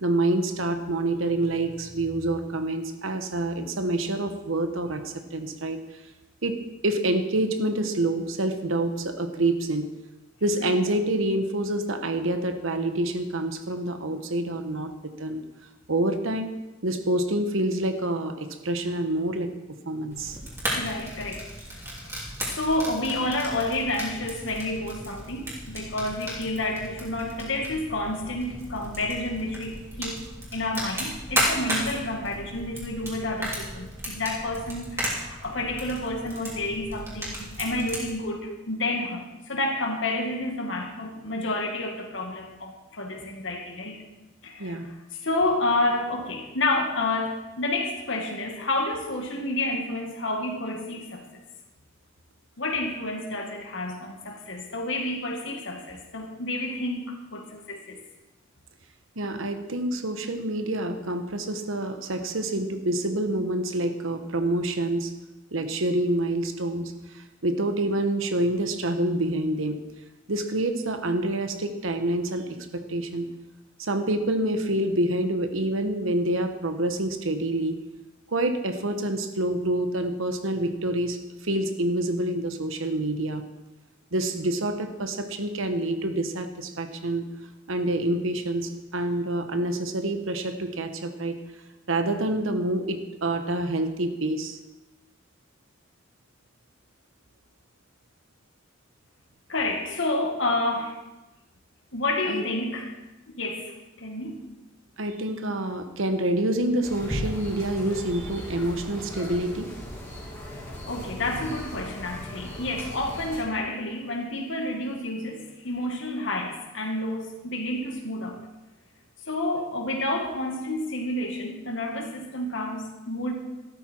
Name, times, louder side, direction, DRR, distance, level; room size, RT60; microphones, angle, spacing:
voice 1, 0.0-5.8 6.4-9.9 10.4-15.4 15.9-16.5 16.8-20.4 44.6-44.9 59.2-65.1 65.5-69.8 70.3-73.3 73.8-77.9 78.3-83.4 84.1-87.3 87.7-91.4 91.9-94.6 102.2-102.4 105.0-109.7, right 1 dB, 85° right, 8 dB, 1.2 m, -27 dB
Fire, 20.1-38.1, equal, 15° right, 3.1 m, -34 dB
voice 2, 20.8-22.1 22.4-30.2 30.5-44.0 44.4-51.2 52.6-58.0 99.5-101.0 101.9-102.9 103.3-104.5 110.9-118.4 119.3-123.3, left 2 dB, 65° left, 2 dB, 2.1 m, -30 dB
sound 1, 106.8-113.4, equal, 15° left, 3.0 m, -37 dB
13.5 x 12.5 x 4.5 m, 1.1 s
head